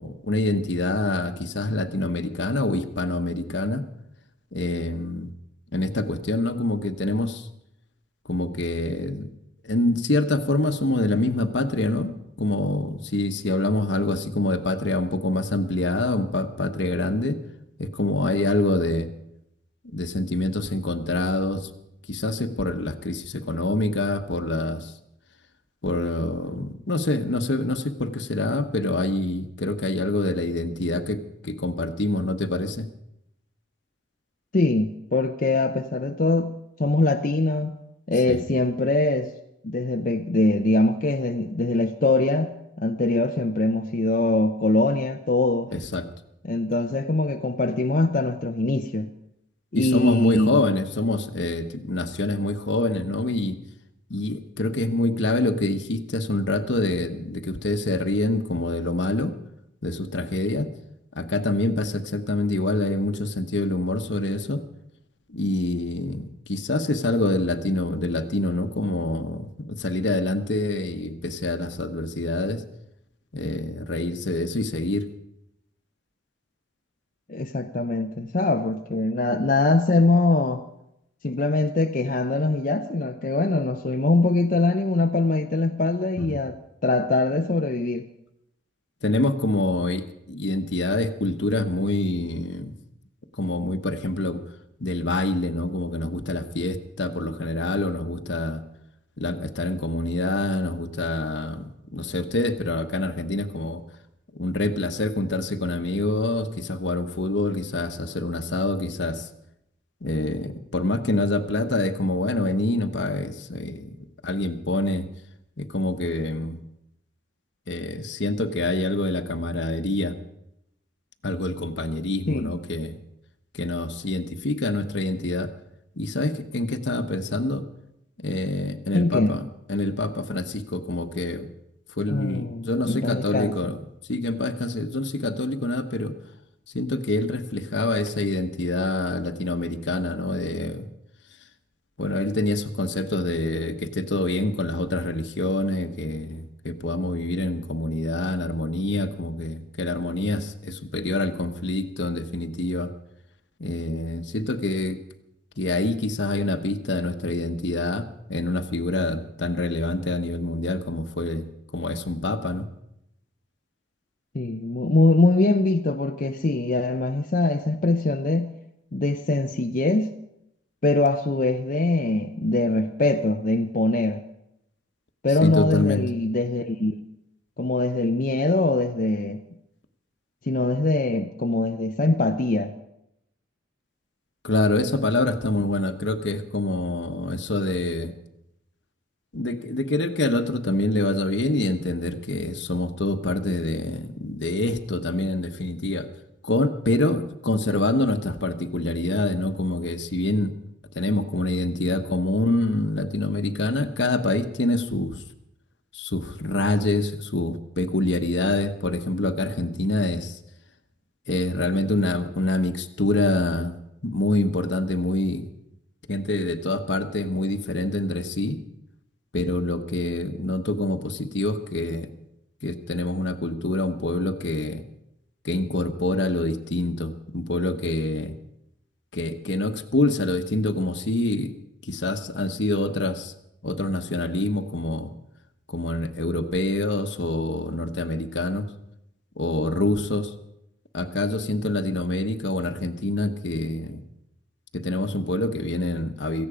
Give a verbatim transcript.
una identidad quizás latinoamericana o hispanoamericana eh, en esta cuestión, ¿no? Como que tenemos, como que en cierta forma somos de la misma patria, ¿no? Como si, si hablamos algo así como de patria un poco más ampliada, un pa- patria grande, es como hay algo de, de sentimientos encontrados, quizás es por las crisis económicas, por las por, no sé, no sé, no sé por qué será, pero hay, creo que hay algo de la identidad que, que compartimos, ¿no te parece? Sí, porque a pesar de todo, somos latinos, eh, Sí, siempre es, desde, pe- de- digamos que desde, desde la historia anterior siempre hemos sido colonia, todos. exacto. Entonces como que compartimos hasta nuestros inicios. Y somos muy Y jóvenes, somos eh, ti- naciones muy jóvenes, ¿no? Y, y creo que es muy clave lo que dijiste hace un rato de, de que ustedes se ríen como de lo malo, de sus tragedias. Acá también pasa exactamente igual, hay mucho sentido del humor sobre eso. Y quizás es algo del latino, del latino, ¿no? Como salir adelante y pese a las adversidades, eh, reírse de eso y seguir. exactamente, ¿sabes? Porque na- nada hacemos simplemente quejándonos y ya, sino que bueno, nos subimos un poquito el ánimo, una palmadita en la espalda y a tratar de sobrevivir. Tenemos como i- identidades, culturas muy, como muy, por ejemplo, del baile, ¿no? Como que nos gusta la fiesta por lo general, o nos gusta la- estar en comunidad, nos gusta, no sé ustedes, pero acá en Argentina es como un re placer juntarse con amigos, quizás jugar un fútbol, quizás hacer un asado, quizás, eh, por más que no haya plata, es como, bueno, vení, no pagues, eh, alguien pone, es como que eh, siento que hay algo de la camaradería, algo del compañerismo, ¿no? Sí, Que, que nos identifica nuestra identidad. ¿Y sabes qué- en qué estaba pensando? Eh, en el ¿en qué? Papa, en el Papa Francisco, como que fue el- Mm, yo no que en soy paz descanse. católico, sí, que en paz descanse, yo no soy católico nada, pero siento que él reflejaba esa identidad latinoamericana, ¿no? De, bueno, él tenía esos conceptos de que esté todo bien con las otras religiones, que, que podamos vivir en comunidad, en armonía, como que, que la armonía es, es superior al conflicto, en definitiva. Eh, siento que, que ahí quizás hay una pista de nuestra identidad en una figura tan relevante a nivel mundial como fue, como es un papa, ¿no? Sí, mu- muy, muy bien visto porque sí, y además esa, esa expresión de, de sencillez, pero a su vez de, de respeto, de imponer, pero Sí, no desde totalmente. el, desde el, como desde el miedo o desde, sino desde, como desde esa empatía. Claro, esa palabra está muy buena. Creo que es como eso de De, que- de querer que al otro también le vaya bien y de entender que somos todos parte de, de esto también en definitiva, con, pero conservando nuestras particularidades, ¿no? Como que si bien tenemos como una identidad común latinoamericana, cada país tiene sus, sus rayes, sus peculiaridades. Por ejemplo, acá Argentina es es realmente una, una mixtura muy importante, muy gente de todas partes, muy diferente entre sí, pero lo que noto como positivo es que, que tenemos una cultura, un pueblo que, que incorpora lo distinto, un pueblo que, que, que no expulsa lo distinto como si quizás han sido otras, otros nacionalismos como, como en- europeos o norteamericanos o rusos. Acá yo siento en Latinoamérica o en Argentina que, que tenemos un pueblo que viene a vivir.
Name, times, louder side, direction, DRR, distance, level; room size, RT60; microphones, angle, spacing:
voice 1, 0.0-3.8 4.5-5.3 5.7-7.5 8.2-9.3 9.6-17.4 17.8-19.1 19.9-21.7 22.1-24.9 25.8-32.9 38.3-38.4 45.7-46.1 49.7-53.6 54.1-59.3 59.8-60.7 61.1-64.6 65.3-72.6 73.3-75.1 86.2-86.4 89.0-92.7 93.4-94.4 94.8-98.6 99.2-103.8 104.4-109.3 110.0-113.9 114.2-115.1 115.6-116.6 117.7-120.2 121.2-123.0 123.5-125.5 126.0-127.6 128.2-131.5 132.0-133.8 134.1-136.1 136.7-140.9 142.0-152.9 153.6-155.0 155.6-161.5 161.7-162.7 175.4-176.0 184.4-188.1 189.3-196.1 196.4-200.5 200.9-205.2 205.9-210.4 211.3-213.7 214.0-215.5 216.1-218.6 219.3-222.1 222.6-224.8 225.4-228.3 229.1-231.5 231.8-233.3 233.6-235.1 235.7-238.7 239.4-240.3 240.9-244.0 244.7-246.5, left 2 dB, 70° left, 9 dB, 1.1 m, -26 dB
voice 2, 34.5-37.7 38.1-39.3 39.6-42.5 42.8-45.7 46.4-49.1 49.7-50.6 77.3-80.6 81.2-86.6 86.8-88.1 122.3-122.5 128.9-129.3 132.1-133.6 164.3-168.5 168.9-170.1 170.8-174.2 175.2-177.0 177.6-179.4 180.5-182.7, left 2 dB, 45° left, 5 dB, 0.6 m, -22 dB
17.0 x 15.0 x 5.0 m, 0.80 s
head